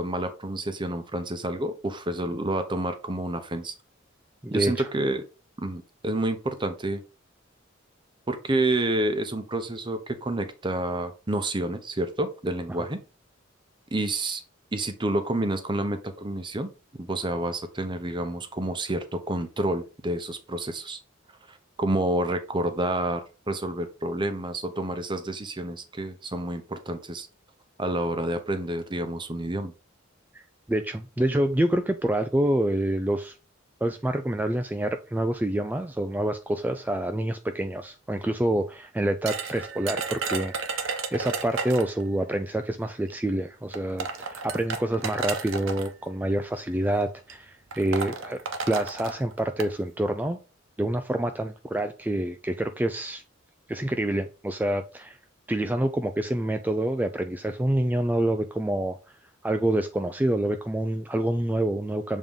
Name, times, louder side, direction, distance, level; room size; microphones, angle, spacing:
voice 1, 0.0-3.7 4.5-5.2 5.6-7.0 8.3-13.0 13.9-14.4 14.7-16.7 17.0-21.0 21.5-27.3 27.8-29.7, right 1 dB, 25° right, 0.7 m, -29 dB
voice 2, 4.4-4.9 12.8-12.9 30.3-33.4 33.8-48.4 48.7-50.4 50.8-53.2 53.7-55.2 55.5-59.0 59.4-62.2, right 1 dB, 10° right, 0.3 m, -27 dB
sound 1, 39.3-42.0 43.1-43.2 43.7-45.9 46.8-47.0 47.3-47.4 47.7-49.7, right 4 dB, 80° right, 0.9 m, -32 dB
7.1 x 3.7 x 3.6 m
head